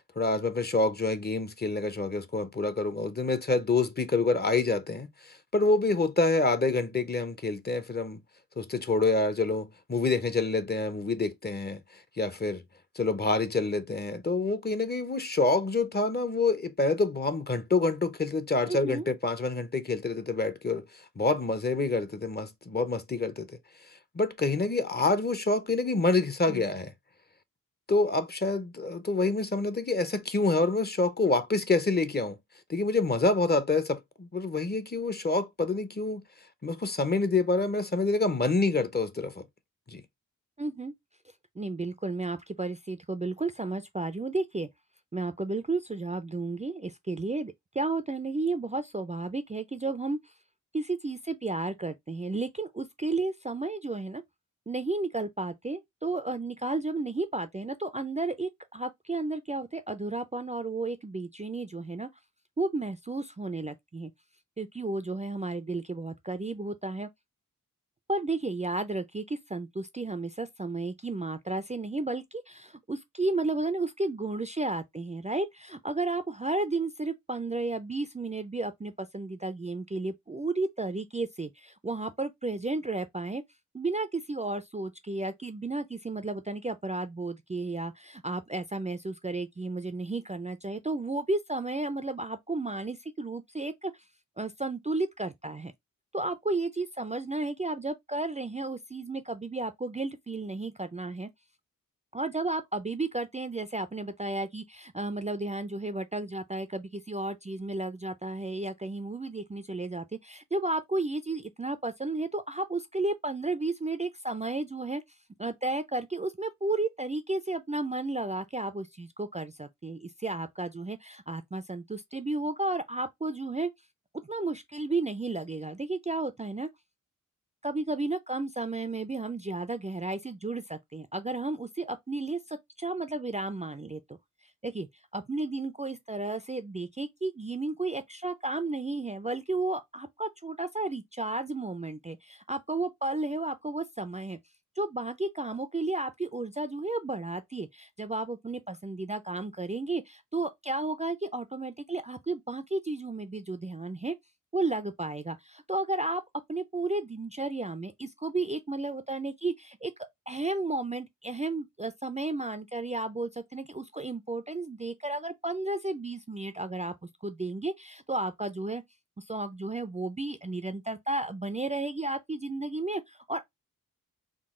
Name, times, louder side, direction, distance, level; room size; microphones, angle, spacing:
voice 1, 0.2-8.2 8.6-11.8 12.2-12.6 13.0-23.6 23.9-26.9 27.9-32.4 32.7-36.2 36.6-39.4 39.9-40.0, left 3 dB, 30° left, 0.6 m, -27 dB
voice 2, 18.7-19.0 26.4-26.6 40.6-40.9 41.6-44.7 45.1-50.3 50.7-54.2 54.7-62.1 62.6-64.1 64.6-67.1 68.1-83.4 83.7-93.9 94.4-95.7 96.1-101.3 102.1-115.0 115.4-123.7 124.2-126.7 127.6-134.0 134.6-134.9 135.1-144.4 144.8-154.1 154.5-156.2 156.5-159.9 160.3-166.9 167.2-168.8 169.2-173.5, right 2 dB, 20° right, 0.4 m, -33 dB
3.8 x 2.3 x 3.6 m
wide cardioid pair, 60°, 35 cm